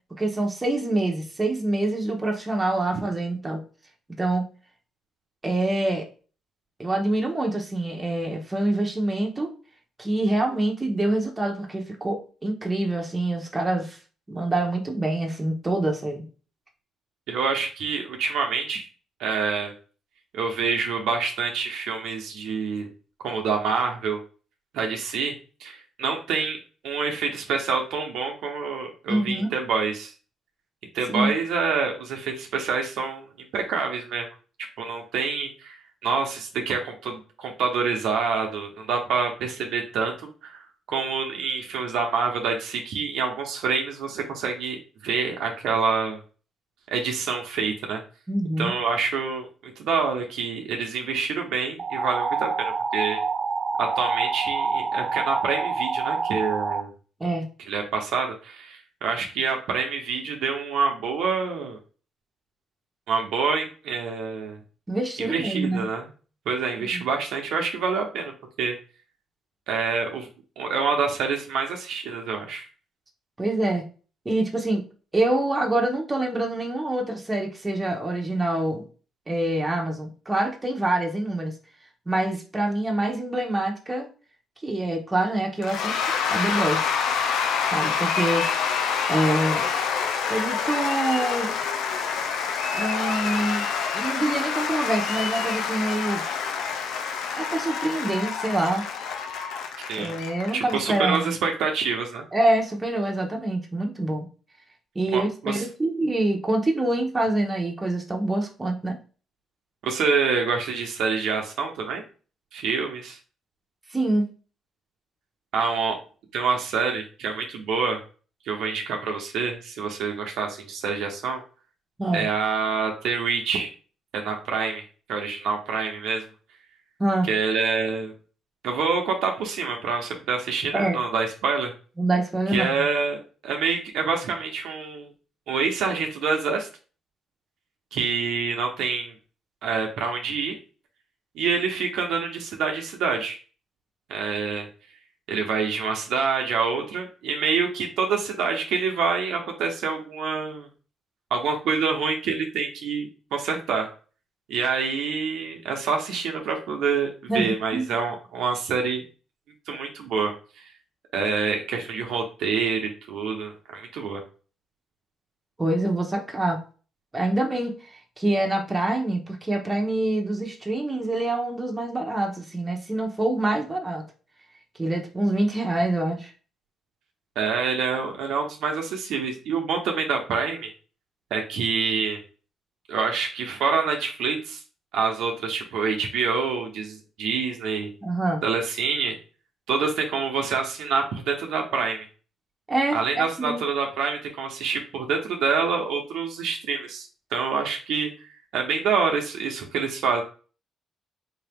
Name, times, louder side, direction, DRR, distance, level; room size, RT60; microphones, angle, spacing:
voice 1, 0.2-3.6 4.2-4.5 5.4-6.1 6.8-9.5 10.0-14.0 14.3-16.3 29.1-29.5 31.1-31.3 48.3-48.7 57.2-57.5 64.9-65.8 66.8-67.0 73.4-73.8 74.2-74.8 75.1-78.8 79.3-81.5 82.1-84.1 84.6-86.0 86.3-86.9 87.7-88.4 89.1-89.6 90.3-91.6 92.7-96.2 97.3-98.9 100.0-101.3 102.3-104.3 104.9-109.0 113.9-114.3 122.0-122.3 127.0-127.3 130.7-131.0 132.0-132.7 157.3-157.9 165.6-166.6 167.1-167.9 168.2-174.0 174.8-176.3 188.0-188.4 192.7-193.6, right 1 dB, 20° right, 1 dB, 1.1 m, -25 dB
voice 2, 17.3-18.9 19.2-19.7 20.3-22.9 23.2-24.2 24.7-25.3 25.6-26.6 26.8-30.1 30.9-33.3 33.5-34.3 34.8-46.2 46.9-48.0 48.6-53.2 53.8-56.9 57.7-61.8 63.1-64.6 65.2-66.1 66.5-68.3 68.6-68.8 69.7-70.3 70.6-72.7 99.8-100.1 100.5-102.2 105.1-105.6 109.8-112.0 112.5-113.2 115.5-116.0 116.3-118.0 118.5-121.4 122.1-123.7 124.1-124.8 125.1-126.3 127.3-128.1 128.6-131.7 132.5-135.1 135.5-136.7 137.9-139.1 139.6-140.6 141.3-143.4 144.1-144.7 145.3-150.7 151.3-153.9 154.5-159.0 159.7-160.3 161.1-164.2 177.4-180.7 181.3-182.2 182.9-184.6 184.9-187.9 188.4-189.2 189.7-192.1 192.9-198.1 198.5-200.2, right 5 dB, 85° right, 2 dB, 0.8 m, -26 dB
sound 1, 51.8-56.8, right 5 dB, 45° right, 0.4 m, -27 dB
Cheering / Applause / Crowd, 85.6-101.3, left 6 dB, 85° left, 0.6 m, -27 dB
4.1 x 2.8 x 3.5 m, 0.37 s
cardioid pair, 90°, 0 cm